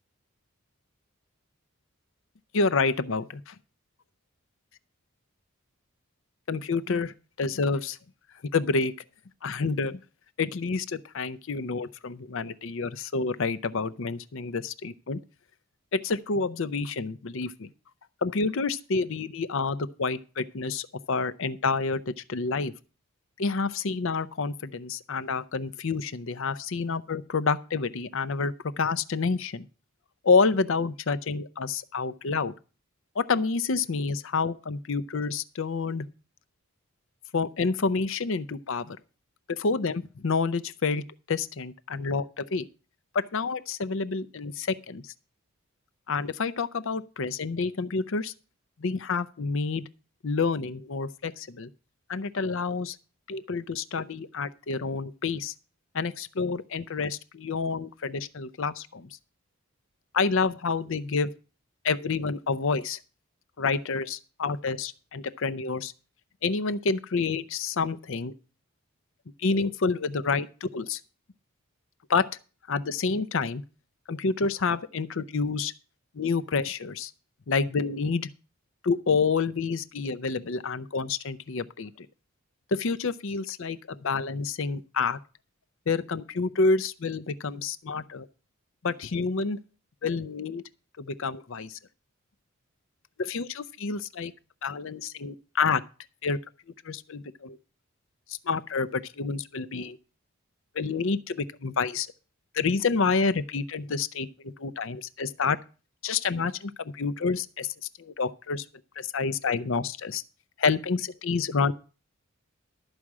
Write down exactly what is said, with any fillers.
You're right about it. Computer deserves the break and uh, at least a thank you note from humanity. You're so right about mentioning this statement. It's a true observation, believe me. Computers, they really are the quiet witness of our entire digital life. They have seen our confidence and our confusion. They have seen our productivity and our procrastination, all without judging us out loud. What amazes me is how computers turned for information into power. Before them, knowledge felt distant and locked away. But now it's available in seconds. And if I talk about present day computers, they have made learning more flexible and it allows people to study at their own pace and explore interest beyond traditional classrooms. I love how they give everyone a voice: writers, artists, entrepreneurs. Anyone can create something meaningful with the right tools. But at the same time, computers have introduced new pressures, like the need to always be available and constantly updated. The future feels like a balancing act where computers will become smarter, but human will need to become wiser. The future feels like a balancing act where computers will become smarter, but humans will be will need to become wiser. The reason why I repeated this statement two times is that just imagine computers assisting doctors with precise diagnostics, helping cities run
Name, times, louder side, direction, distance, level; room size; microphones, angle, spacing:
voice 1, 2.5-3.4 6.5-8.0 8.5-8.9 9.4-10.0 10.4-15.2 15.9-17.7 18.2-22.7 23.4-29.7 30.2-32.5 33.2-36.0 37.3-39.0 39.5-42.7 43.1-45.1 46.1-48.3 48.8-49.8 50.2-51.7 52.1-53.0 53.3-55.5 55.9-59.1 60.1-61.3 61.8-63.0 63.6-65.9 66.4-68.3 69.4-71.0 72.1-72.3 72.7-73.6 74.1-75.7 76.1-77.1 77.5-78.3 78.8-82.1 82.7-85.2 85.9-88.3 88.8-89.6 90.0-90.6 91.0-91.8 93.2-94.3 94.6-95.8 96.2-96.4 96.8-97.6 98.3-100.0 100.7-102.1 102.5-105.6 106.0-108.7 109.0-110.2 110.6-111.7, left 4 dB, 60° left, 0.6 m, -28 dB
12.5 x 4.8 x 7.4 m
head